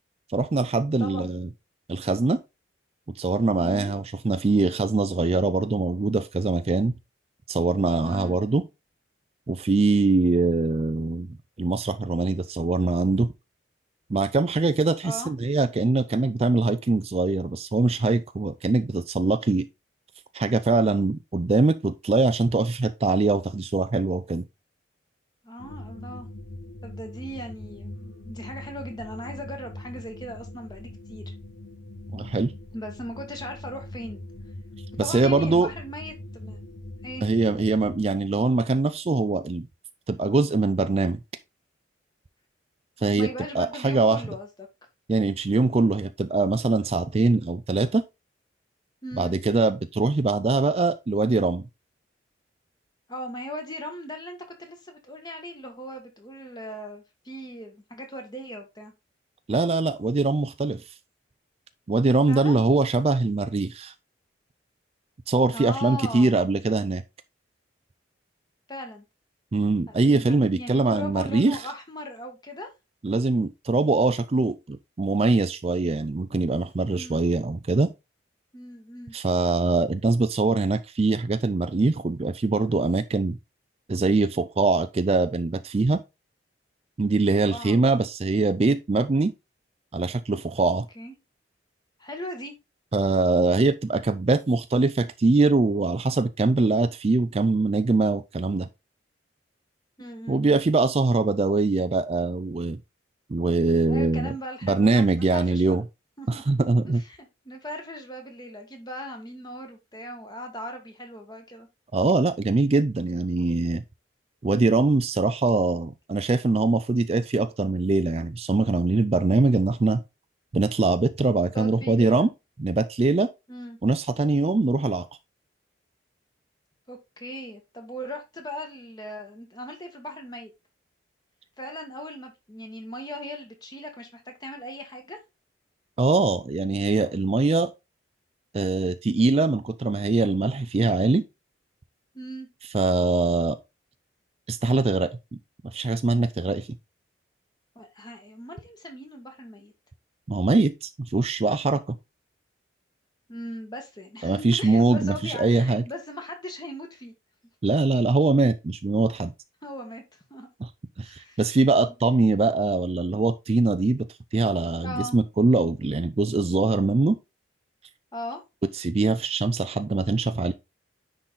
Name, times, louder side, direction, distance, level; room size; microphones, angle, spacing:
voice 1, 0.3-1.5 1.9-2.4 3.2-6.9 7.5-8.6 9.5-13.3 14.1-19.7 20.3-24.4 32.1-32.5 35.0-35.7 37.2-39.7 40.1-41.2 43.0-43.3 43.5-44.2 45.1-48.0 49.2-51.6 59.5-60.9 61.9-63.9 65.3-67.0 69.5-71.6 73.0-77.9 79.1-83.4 83.9-86.0 87.0-89.3 89.9-90.9 92.9-98.7 100.3-102.8 103.3-104.3 104.6-105.8 106.3-107.0 111.9-113.8 114.4-120.0 120.5-122.3 122.6-123.3 123.8-125.1 136.0-137.7 138.5-141.2 142.7-143.6 144.5-145.2 145.6-146.7 150.3-151.8 154.2-155.8 157.6-159.3 161.0-164.1 164.3-167.2 168.7-170.5, right 3 dB, 30° right, 0.4 m, -23 dB
voice 2, 1.0-1.3 3.6-3.9 8.0-8.4 15.0-15.3 25.4-26.3 26.8-31.3 32.7-34.2 35.0-36.6 37.0-37.3 43.2-44.5 49.0-49.3 53.1-58.9 62.3-62.6 65.5-66.3 68.7-69.0 69.9-72.7 76.9-77.2 78.5-79.1 87.5-87.8 91.0-91.1 92.0-92.5 100.0-100.6 103.8-105.8 106.2-106.4 106.9-111.7 121.5-122.3 123.5-123.8 126.9-130.5 131.6-135.2 142.1-142.5 147.8-149.7 153.3-157.1 159.6-160.5 161.0-161.4 164.8-165.1 168.1-168.4, equal, 20° left, 1.6 m, -38 dB
sound 1, 25.6-38.1, left 1 dB, 70° left, 0.9 m, -41 dB
9.9 x 4.0 x 3.9 m
head